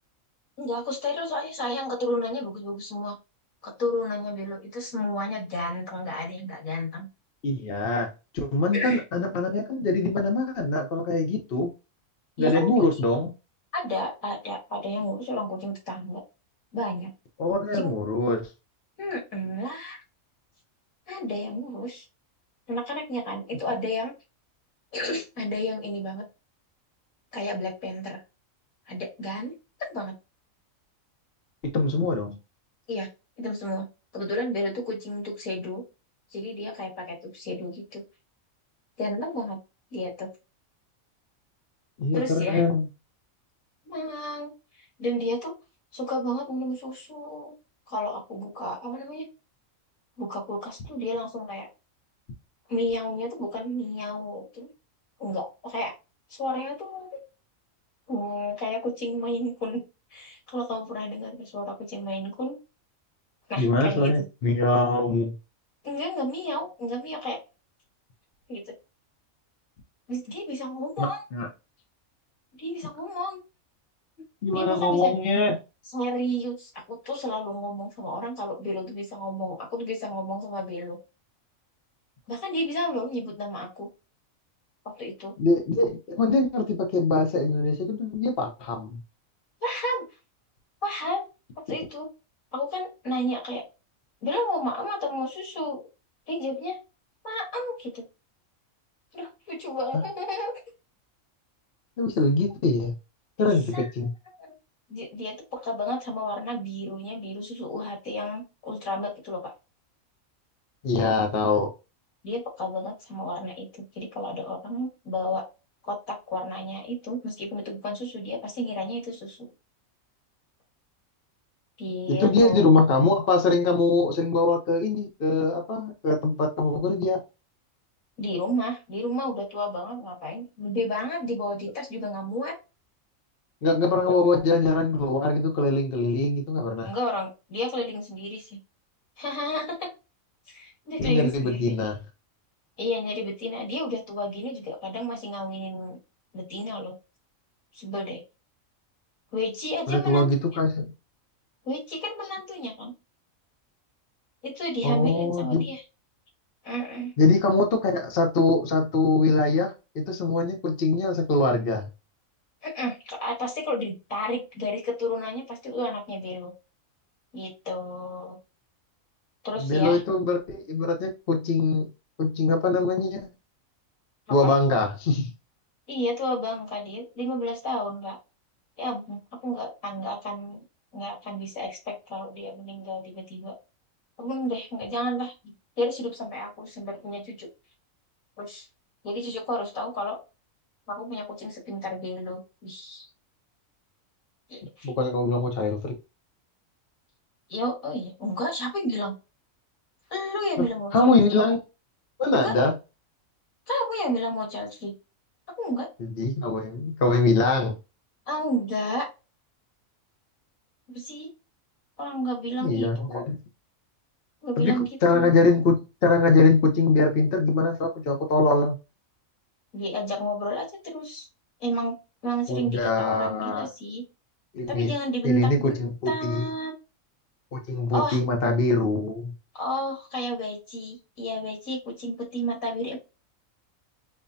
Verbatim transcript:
Enggak, aku steril soalnya sayang keturunannya bagus-bagus semua. Keturunannya Belo itu semuanya ganteng, nggak ada yang nggak ganteng. Iya, cuman kan anak-anaknya kan jadi di mana-mana kalau kayak gitu. Nggak Iya ada kan, yang ngurus dong. ada, ada, ada yang ngurus orang kucing tetangga. Banyak. Oh, ada yang Kucing, ngurus. hmm, lah, ada yang ngurus. Anak-anaknya kan, itu ada yang, ada yang ini banget, kayak Black Panther. Ada ganteng banget. Hitam semua dong. Iya, hitam semua. Kebetulan Bella tuh kucing tuxedo, jadi dia kayak pakai tuxedo gitu. Ganteng banget dia tuh. Iya, Terus ya, keren. memang. Dan dia tuh suka banget minum susu. Kalau aku buka, apa namanya, buka kulkas tuh dia langsung kayak, miaunya tuh bukan miau tuh. Enggak, kayak suaranya tuh hmm, kayak kucing Maine Coon. Kalau kamu pernah dengar suara kucing Maine Coon, nah Gimana kayak gitu. soalnya? Miau. Enggak, enggak miau, enggak miau kayak gitu. Dia bisa ngomong, Nah, nah, dia bisa ngomong. Dia gimana bahkan bisa ngomongnya? serius. Aku tuh selalu ngomong sama orang kalau Belo tuh bisa ngomong. Aku tuh bisa ngomong sama Belo. Bahkan dia bisa loh nyebut nama aku waktu itu. Dia, dia, emang dia ngerti pakai bahasa Indonesia itu dia paham. Paham, paham. Waktu itu aku kan nanya kayak, Belo mau maem atau mau susu? Dia jawabnya maem gitu. Aduh, lucu banget. Kan bisa begitu ya. Keren tuh Bisa. kecil. Dia, dia tuh peka banget sama warna birunya, biru susu U H T yang ultramilk itu loh Pak. Iya, tahu. Dia peka banget sama warna itu. Jadi kalau ada orang bawa kotak warnanya itu, meskipun itu bukan susu, dia pasti ngiranya itu susu. Itu Dia dia di mau, rumah kamu apa sering kamu sering bawa ke ini ke apa ke tempat kamu kerja? di rumah, di rumah udah tua banget ngapain? Gede banget, dibawa di tas juga nggak muat. Nggak nggak pernah kamu bawa jalan-jalan keluar gitu keliling-keliling gitu nggak pernah? Enggak, orang dia keliling sendiri sih. Dia Dia keliling nyari sendiri. betina. Iya, nyari betina. Dia udah tua gini juga kadang masih ngawinin betina loh. Sebel deh. Weci aja Udah tua gitu menantunya. kasih. Weci kan menantunya kan. Itu dihamilin Oh, sama di- dia. Mm-mm. jadi kamu tuh kayak satu satu wilayah itu semuanya kucingnya sekeluarga. Mm-mm. Ka- Pasti kalau ditarik garis keturunannya pasti itu anaknya Belo. Gitu. Terus Belo ya, itu berarti ibaratnya kucing kucing apa namanya? Tua apa? bangka. Iya tua bangka dia lima belas tahun Pak. Ya ampun, aku nggak nggak akan nggak akan bisa expect kalau dia meninggal tiba-tiba. Ampun deh, nggak janganlah. Dia harus hidup sampai aku sampai punya cucu. Terus jadi cucuku harus tahu kalau aku punya kucing sepintar Belo. Wih. Bukannya kamu bilang mau child free? Ya, oh iya, enggak, siapa yang bilang? Lu yang bilang mau Kamu child yang free. bilang mana Enggak, ada? kamu yang bilang mau child free. Aku enggak. Jadi kamu yang kamu yang bilang. Ah, enggak. Apa sih? Orang enggak bilang Iya. gitu kok. Enggak Tapi bilang ku- gitu. cara ngajarin ku- cara ngajarin kucing biar pinter gimana? Soal kucing aku tolol. Diajak ngobrol aja terus. Emang emang sering dikata orang gila Udah. sih. Tapi Ini jangan ini ini kucing putih, dibentak-bentak. kucing Oh, putih mata biru. oh, kayak Weci. Iya, Weci kucing putih mata biru.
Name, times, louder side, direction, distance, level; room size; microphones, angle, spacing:
voice 1, 0.6-3.1 3.6-7.1 8.7-9.0 12.4-12.8 13.7-16.2 16.7-17.1 17.7-17.9 19.0-20.0 21.1-22.0 22.7-24.1 24.9-26.2 27.3-28.2 28.9-29.5 29.9-30.1 32.9-33.1 33.4-33.9 34.1-35.8 36.3-38.0 39.0-39.6 39.9-40.3 42.1-42.6 43.9-44.5 45.0-45.5 45.9-47.5 47.9-49.3 50.2-51.7 52.7-54.7 55.2-55.9 56.4-57.2 58.1-59.8 60.1-62.6 63.5-64.1 65.8-67.4 68.5-68.6 70.1-71.2 72.6-73.4 74.5-75.1 75.9-81.0 82.3-83.9 84.9-85.3 89.6-90.1 90.8-91.3 91.7-92.1 92.5-93.6 94.2-95.8 96.3-96.8 97.2-98.0 99.1-100.6 103.7-103.8 104.4-104.6 104.9-109.5 112.2-115.5 115.8-119.5 121.8-122.7 128.2-132.5 134.1-134.4 136.9-138.6 139.2-139.9 140.5-141.7 142.8-146.0 146.3-146.9 147.7-148.2 149.3-150.3 151.6-152.9 154.4-155.8 156.6-157.1 162.6-166.5 167.3-168.4 169.4-170.0 174.4-174.5 175.9-178.2 178.8-180.6 180.9-183.5 184.2-187.5 188.4-188.7 189.0-190.2 190.9-193.1 194.5-194.9 197.5-199.1 200.1-201.4 202.3-202.6 203.7-204.9 205.6-205.9 208.3-209.1 210.9-211.3 212.0-213.2 214.4-215.3 219.7-221.3 221.6-222.0 222.2-224.0 224.7-225.8 226.1-226.7 227.9-228.2 229.5-233.0, left 1 dB, 75° left, 2.2 m, -31 dB
voice 2, 7.4-11.7 12.4-13.3 17.4-18.5 31.6-32.4 42.0-42.9 63.6-65.3 71.0-71.5 74.4-75.5 85.4-89.0 99.9-100.0 102.0-102.9 103.4-104.1 110.8-111.7 122.1-127.2 133.6-136.9 141.0-142.0 149.9-150.8 154.8-155.7 157.2-161.9 169.6-171.9 172.2-173.3 174.3-175.3 194.8-195.9 200.6-200.7 200.9-201.6 202.2-202.8 206.0-207.8 212.6-213.3 214.6-218.8 222.5-223.7 224.5-224.9 225.2-226.5 227.5-229.3, left 3 dB, 50° left, 0.8 m, -23 dB
5.4 x 2.1 x 2.6 m
omnidirectional pair, 1.4 m